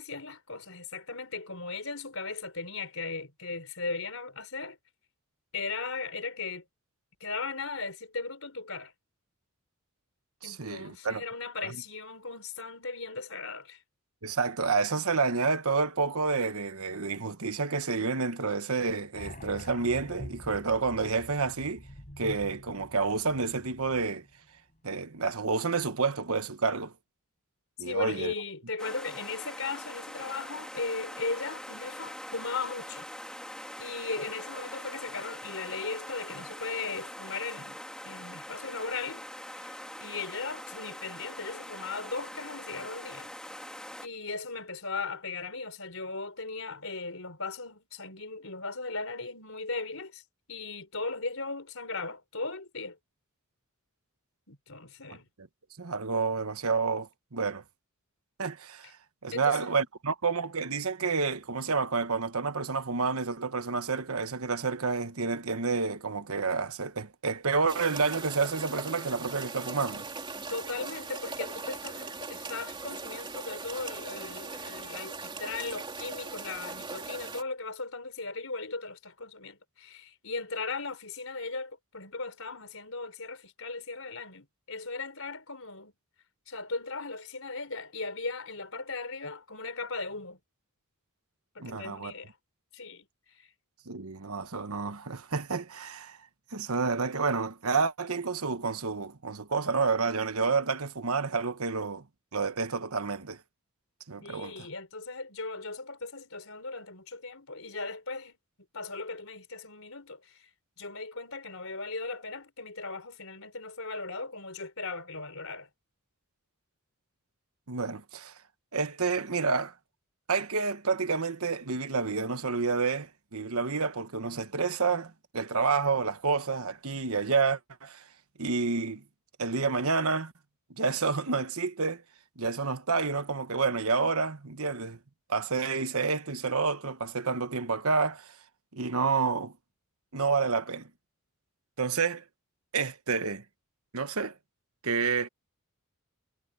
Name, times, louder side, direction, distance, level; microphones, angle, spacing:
voice 1, 0.0-4.8 5.5-6.6 7.2-8.9 10.4-13.8 27.8-33.1 33.8-37.8 38.0-39.2 39.5-43.3 44.0-50.2 50.5-53.0 54.5-55.3 59.3-59.7 70.5-85.9 86.5-90.4 91.6-92.3 92.7-93.1 93.4-93.5 104.2-108.4 108.7-110.5 110.8-115.7, left 3 dB, 65° left, 5.3 m, -37 dB
voice 2, 10.4-11.2 14.2-21.8 22.2-24.2 24.8-26.9 27.8-28.3 55.4-55.5 55.8-57.6 58.4-58.9 59.2-70.1 91.6-92.1 93.9-96.2 96.5-102.0 102.3-103.4 104.1-104.5 117.7-118.3 118.7-119.7 120.3-128.0 128.4-129.0 129.4-130.3 130.8-132.0 132.4-135.0 135.3-138.3 138.7-139.5 140.1-140.9 141.8-142.2 142.7-143.4 143.9-144.3 144.8-145.3, right 4 dB, 75° right, 1.3 m, -29 dB
sound 1, 19.1-24.4, left 1 dB, 35° left, 6.1 m, -45 dB
sound 2, 28.8-44.1, left 1 dB, 5° left, 3.6 m, -43 dB
sound 3, 67.7-77.4, right 4 dB, 20° right, 3.1 m, -40 dB
head